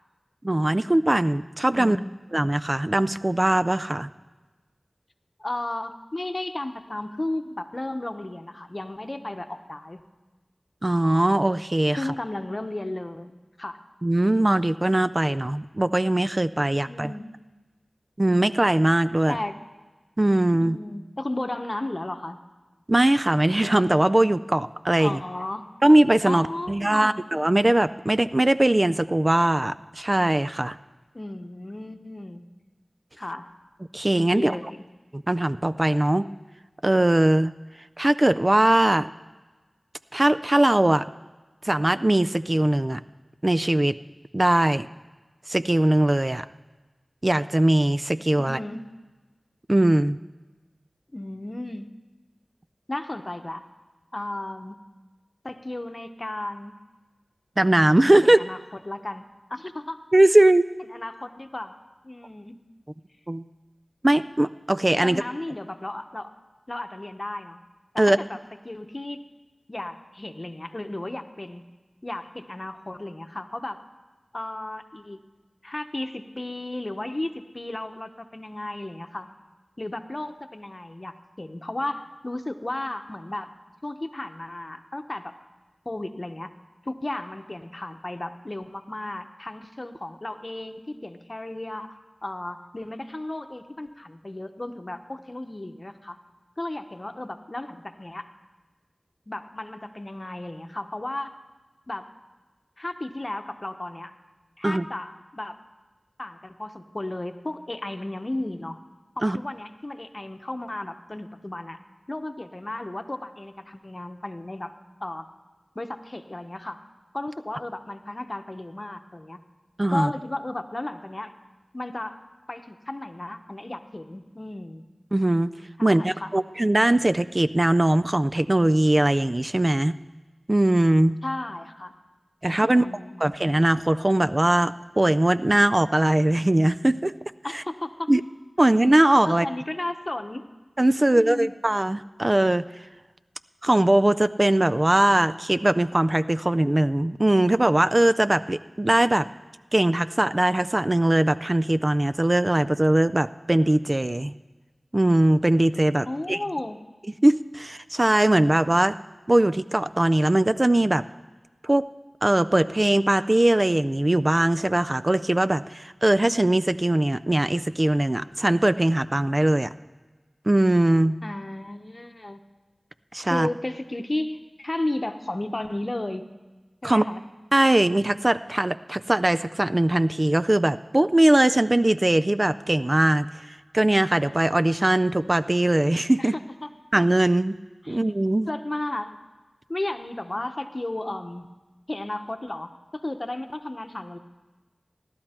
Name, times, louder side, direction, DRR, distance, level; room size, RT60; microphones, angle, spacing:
voice 1, 0.4-2.0 2.3-4.1 10.8-12.0 14.0-17.1 18.2-19.4 20.2-20.8 22.9-25.2 25.8-30.8 33.9-34.6 35.1-36.3 36.8-37.5 38.0-39.1 40.1-41.0 41.6-43.0 43.4-44.0 44.3-44.9 45.5-46.5 47.2-48.6 49.7-50.2 57.6-58.4 60.1-60.7 63.3-63.5 64.0-65.2 68.0-68.2 104.6-104.8 109.2-109.4 119.8-120.1 125.1-125.5 125.8-129.9 130.5-131.2 132.4-132.8 133.2-137.1 137.5-137.6 138.1-138.2 138.6-139.5 140.8-142.6 143.6-149.2 149.7-154.3 154.9-156.4 157.2-159.0 159.3-161.0 161.6-161.9 162.2-169.7 170.5-171.2 173.1-173.5 176.8-177.0 177.5-183.3 183.7-186.3 186.9-187.6 187.9-188.5, right 1 dB, 35° right, 12 dB, 0.3 m, -21 dB
voice 2, 1.8-2.2 5.4-10.0 11.9-13.8 16.9-17.3 19.3-19.6 20.6-22.4 25.0-25.7 26.3-27.2 31.1-32.4 33.2-33.5 34.3-34.8 48.4-48.8 51.1-51.9 52.9-53.6 54.1-54.8 55.4-56.7 58.2-58.6 58.9-59.2 59.5-60.0 60.9-61.8 62.0-62.6 65.0-66.3 66.7-67.6 67.9-68.4 68.6-69.2 69.7-71.7 72.0-73.8 74.3-75.2 75.6-79.3 79.8-83.5 83.8-85.3 85.8-86.5 86.9-96.2 96.6-98.3 99.3-101.4 101.9-102.1 102.8-104.1 104.6-105.6 106.2-108.8 109.2-111.8 112.1-114.7 115.0-115.3 115.7-116.8 117.1-119.4 119.9-121.3 121.7-122.2 122.5-124.8 125.8-126.3 131.2-131.9 132.6-133.2 137.4-138.1 139.2-140.4 141.0-141.5 156.1-156.8 171.2-172.4 173.3-176.3 176.8-177.2 186.1-186.7 187.8-188.0 188.5-189.2 189.7-191.5 191.9-194.2, left 1 dB, 45° left, 7 dB, 0.9 m, -34 dB
16.0 x 12.0 x 4.4 m, 1.2 s
wide cardioid pair, 55°, 0 cm